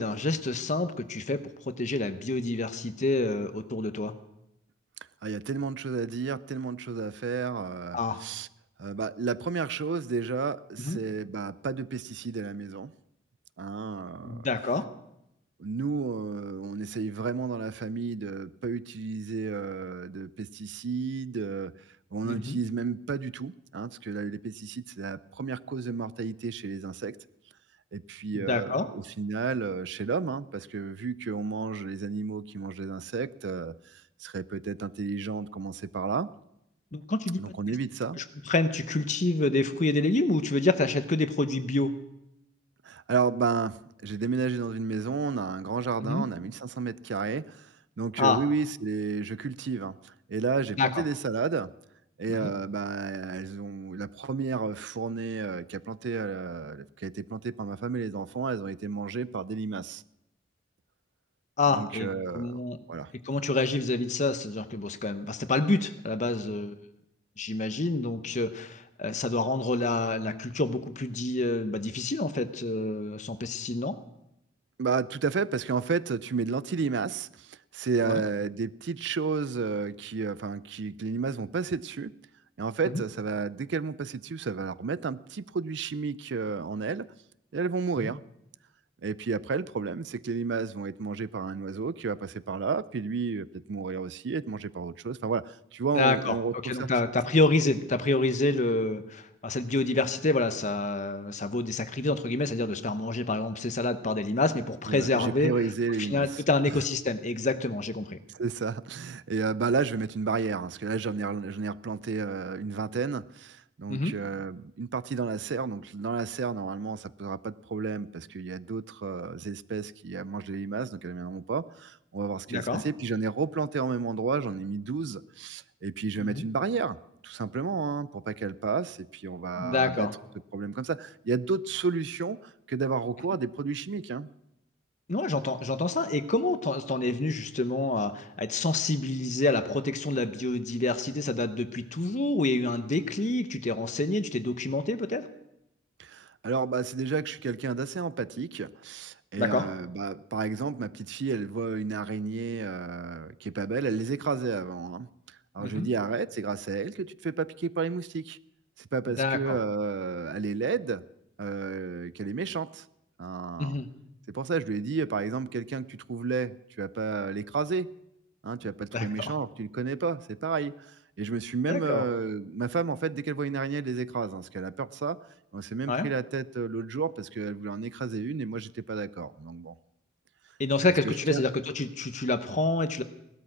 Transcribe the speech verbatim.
Un geste simple que tu fais pour protéger la biodiversité, heu, autour de toi? Ah, il y a tellement de choses à dire, tellement de choses à faire, heu Ah. heu, bah, la première chose déjà, Mmh mh. c'est, bah, pas de pesticides à la maison, hein, heu. D'accord. Nous, heu, on essaye vraiment dans la famille de pas utiliser, heu, de pesticides, heu, on n'en Mmh mh. utilise même pas du tout, hein, parce que la les pesticides, c'est la première cause de mortalité chez les insectes et puis, heu, au D'accord. final, heu, chez l'homme, hein, parce que vu qu'on mange les animaux qui mangent les insectes, heu, ce serait peut-être intelligent de commencer par là. Donc quand tu dis pas de Donc on évite pesticides, que ça. je comprenne, tu cultives des fruits et des légumes ou tu veux dire tu achètes que des produits bio? Alors, ben, j'ai déménagé dans une maison, on a un grand Mmh jardin, on a mh. mille cinq cents mètres carrés, donc heu, oui, oui, Ah. c'est je cultive, hein et là, j'ai planté des D'accord. salades et Mmh heu, mh. bah, elles ont la première fournée, heu, qui a planté, heu, qui a été plantée par ma femme et les enfants, elles ont été mangées par des limaces. Ah Donc heu, et comment voilà. et comment tu réagis vis-à-vis de ça? C'est-à-dire que bon, c'est quand même enfin, c'était pas le but à la base, heu, j'imagine donc heu heu, ça doit rendre la la culture beaucoup plus di heu, bah, difficile en fait, heu, sans pesticides, non? Bah, tout à fait, parce qu'en fait, tu mets de l'anti-limaces. C'est, Ouais. heu, des petites choses, heu, qui, heu, enfin, qui que les limaces vont passer dessus et en Mmh fait, mh. ça va dès qu'elles vont passer dessus, ça va leur mettre un petit produit chimique, heu, en elles et elles vont Mmh mourir mh. et puis après, le problème, c'est que les limaces vont être mangées par un oiseau qui va passer par là, puis lui, il va peut-être mourir aussi, être mangé par autre chose. Enfin voilà, tu vois, on on D'accord, OK, retrouve donc ça tu as tu as priorisé tu as priorisé le enfin, cette biodiversité, voilà, ça ça vaut des «sacrifices» entre guillemets, c'est-à-dire de se faire manger, par exemple, ses salades par des limaces, mais pour voilà, j'ai préserver, priorisé au les final, tout limaces. un écosystème. Exactement, j'ai compris. C'est ça et heu, bah, là, je vais mettre une barrière, hein, parce que là, j'en ai re j'en ai replanté, heu, une vingtaine. Mmh Donc mh. heu, une partie dans la serre, donc dans la serre, normalement, ça posera pas de problème parce qu'il y a d'autres, heu, espèces qui, heu, mangent les limaces, donc elles viendront pas. On va voir ce qui va se passer. Puis D'accord. j'en ai replanté au même endroit, j'en ai mis douze et puis je vais Mmh mettre une mh. barrière, tout simplement, hein, pour pas qu'elles passent et puis on va D'accord. abattre ce problème comme ça. Il y a d'autres solutions que d'avoir recours à des produits chimiques, hein. Ouais, j'entends j'entends ça et comment tu en tu en es venu justement à à être sensibilisé à la protection de la biodiversité? Ça date depuis toujours ou il y a eu un déclic? Tu t'es renseigné, tu t'es documenté peut-être? Alors, bah, c'est déjà que je suis quelqu'un d'assez empathique et heu, D'accord. bah, par exemple, ma petite fille, elle voit une araignée, heu, qui est pas belle, elle les écrasait avant, hein. Alors Mmh je lui dis: mh. «Arrête, c'est grâce à elle que tu te fais pas piquer par les moustiques. C'est pas parce que, D'accord. heu, elle est laide, heu, qu'elle est méchante, Mmh hein». mh. C'est pour ça, je lui ai dit, par exemple: «Quelqu'un que tu trouves laid, tu vas pas l'écraser, hein, tu vas pas le trouver méchant D'accord. alors que tu le connais pas, c'est pareil» et je me suis même, D'accord. heu ma femme, en fait, dès qu'elle voit une araignée, elle les écrase, hein, parce qu'elle a peur de ça. On s'est même pris la Ouais. tête, heu, l'autre jour parce qu'elle voulait en écraser une et moi, j'étais pas d'accord, donc bon. Et dans ce cas, Parce qu'est-ce que qu'au tu fais? final C'est-à-dire que toi, tu tu tu la prends et tu la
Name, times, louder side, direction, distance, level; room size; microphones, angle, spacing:
voice 1, 0.0-4.1 7.9-8.2 10.8-11.0 14.2-14.9 22.2-22.6 28.3-28.9 36.9-37.4 38.2-41.9 46.0-46.3 48.2-48.4 50.8-50.9 52.3-52.5 61.6-62.8 63.2-66.8 67.4-74.0 78.0-78.2 82.9-83.0 88.0-88.1 95.9-96.4 96.6-105.5 106.1-108.2 113.9-114.1 122.5-122.8 126.2-126.5 129.6-130.1 135.1-145.3 149.4-149.7 155.6-155.9 159.2-159.6 163.6-163.9 168.9-169.3 171.7-172.0 175.9-176.1 180.6-183.0, left 2 dB, 40° left, 0.9 m, -28 dB
voice 2, 5.2-8.5 8.8-12.9 13.6-14.5 15.6-21.7 22.1-27.2 27.9-36.3 37.4-38.2 42.8-47.7 48.0-51.7 52.2-60.0 61.7-62.6 62.9-63.1 74.8-82.1 82.6-87.1 87.5-88.2 89.0-96.9 104.9-106.4 108.3-127.0 127.2-130.1 130.5-134.3 146.0-158.4 158.8-161.0 161.4-162.8 163.2-163.8 164.3-167.9 168.4-175.2 175.5-179.7 181.0-181.4, right 5 dB, 70° right, 0.5 m, -32 dB
17.0 x 12.5 x 6.2 m
head